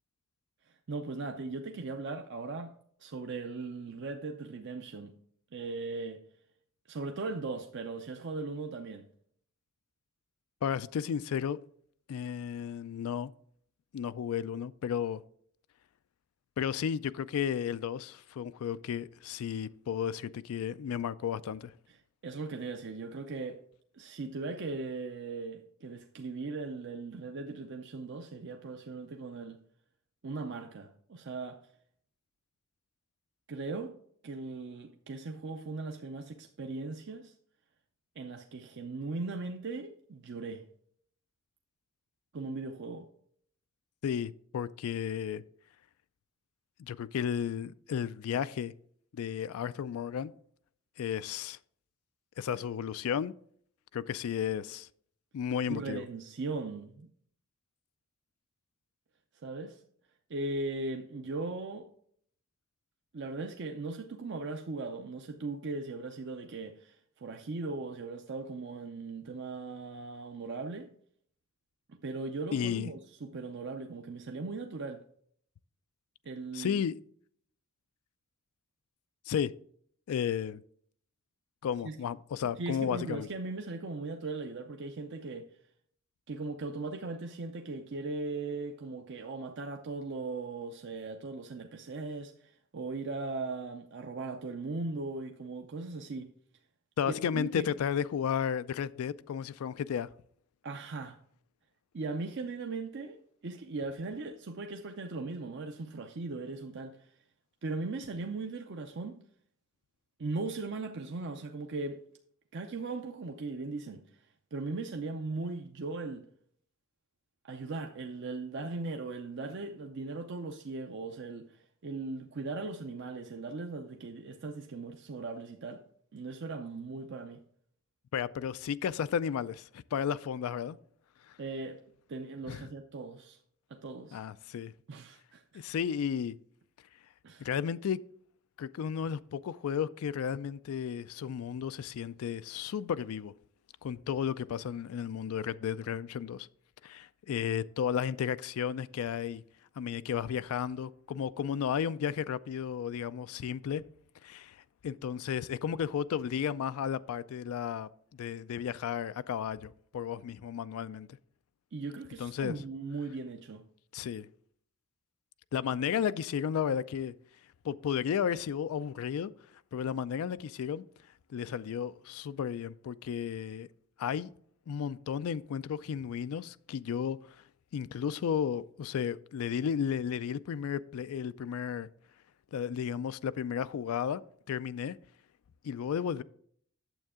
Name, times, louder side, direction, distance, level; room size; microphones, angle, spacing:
voice 1, 0.6-2.7 3.0-5.1 5.5-6.2 6.9-9.1 21.9-22.0 22.2-23.6 23.9-29.6 30.2-31.6 33.5-34.0 34.2-37.3 38.2-40.6 42.3-43.1 55.7-57.1 59.4-59.8 60.3-61.9 63.1-70.9 71.9-75.0 76.2-76.8 81.8-82.0 82.6-85.6 86.3-96.3 97.1-97.7 100.6-101.2 101.9-107.2 107.6-109.2 110.2-112.0 112.5-116.3 117.4-125.8 126.1-127.4 131.4-131.8 132.1-133.4 133.7-134.2 134.9-135.6 137.2-137.5 161.7-163.7, right 3 dB, 55° right, 0.5 m, -38 dB
voice 2, 10.6-11.6 12.1-13.3 13.9-15.2 16.6-21.7 44.0-45.4 46.8-48.7 49.1-50.3 51.0-51.6 52.4-53.3 53.9-54.9 55.3-56.0 72.5-72.9 76.5-77.0 79.3-79.5 80.1-80.6 81.6-83.3 97.0-100.1 128.1-130.8 131.3-131.4 132.5-132.6 134.1-134.7 135.5-136.4 137.4-138.0 138.6-143.3 143.8-146.5 146.8-149.4 149.8-153.8 154.2-157.9 158.2-161.1 162.2-162.5 163.9-164.3 165.5-167.1 167.6-169.3 169.7-170.8 171.3-173.7 174.0-174.3 174.7-177.4 177.7-181.9 182.5-184.2 184.5-185.0 185.6-186.2, left 8 dB, 80° left, 0.3 m, -33 dB
9.1 x 7.3 x 3.6 m
head